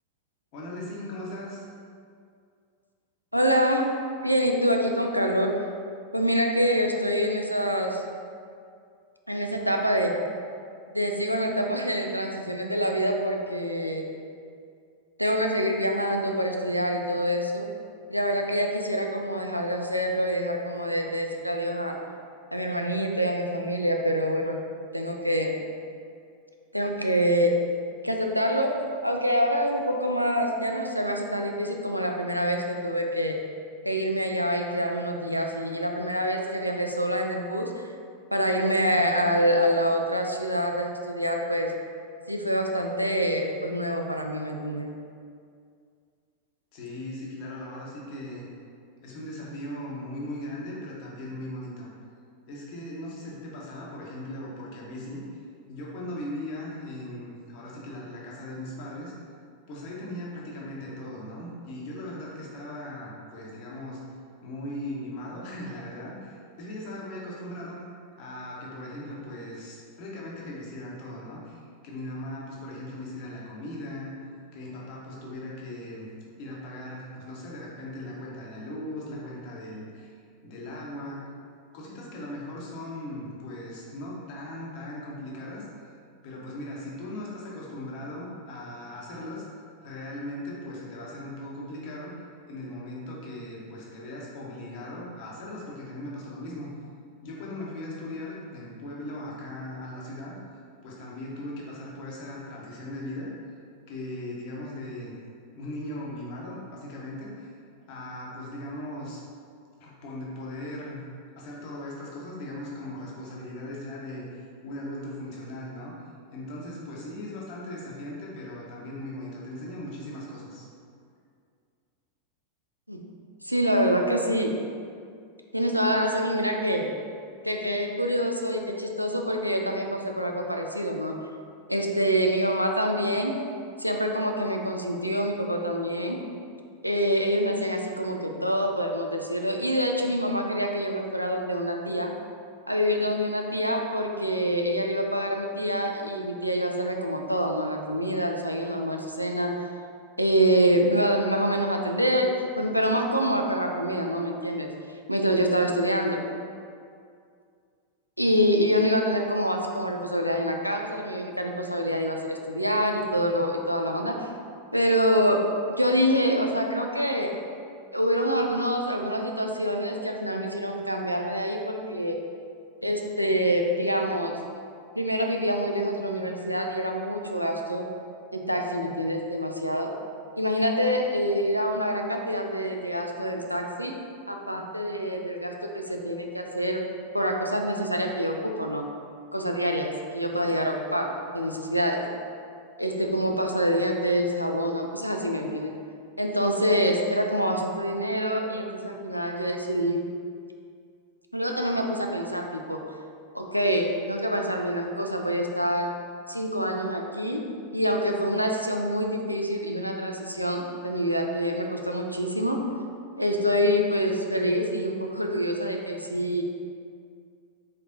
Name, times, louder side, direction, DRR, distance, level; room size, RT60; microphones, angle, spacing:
voice 1, 0.5-1.7 46.7-48.4 49.0-51.9 52.5-55.2 55.7-59.1 59.7-64.0 64.4-67.8 68.2-74.1 74.5-76.1 76.4-80.2 80.4-81.2 81.7-85.7 86.2-89.4 89.8-92.1 92.5-96.7 97.2-100.4 100.8-103.3 103.9-105.2 105.5-107.5 107.9-109.2 109.8-111.0 111.4-115.9 116.3-120.7, left 1 dB, 45° left, -4 dB, 0.9 m, -38 dB
voice 2, 3.3-3.9 4.2-5.5 6.1-8.0 9.3-10.2 10.9-14.1 15.2-17.7 18.1-22.0 22.5-24.6 24.9-25.5 26.7-27.6 28.0-33.4 33.8-37.9 38.3-41.7 42.3-44.9 122.9-123.0 123.4-124.5 125.5-126.9 127.4-131.2 131.7-133.4 133.8-136.2 136.8-142.1 142.7-149.5 150.2-154.7 155.1-156.2 158.2-164.3 164.7-165.5 165.8-167.3 167.9-172.2 172.8-174.4 175.0-177.9 178.3-179.9 180.4-183.9 184.3-186.8 187.1-188.8 189.3-192.0 192.8-195.7 196.2-200.0 201.3-202.8 203.3-205.9 206.3-207.4 207.7-212.6 213.2-216.4, equal, 90° right, 2 dB, 0.3 m, -26 dB
4.1 x 3.4 x 2.6 m, 2.3 s
figure-of-eight pair, 90°, 0 cm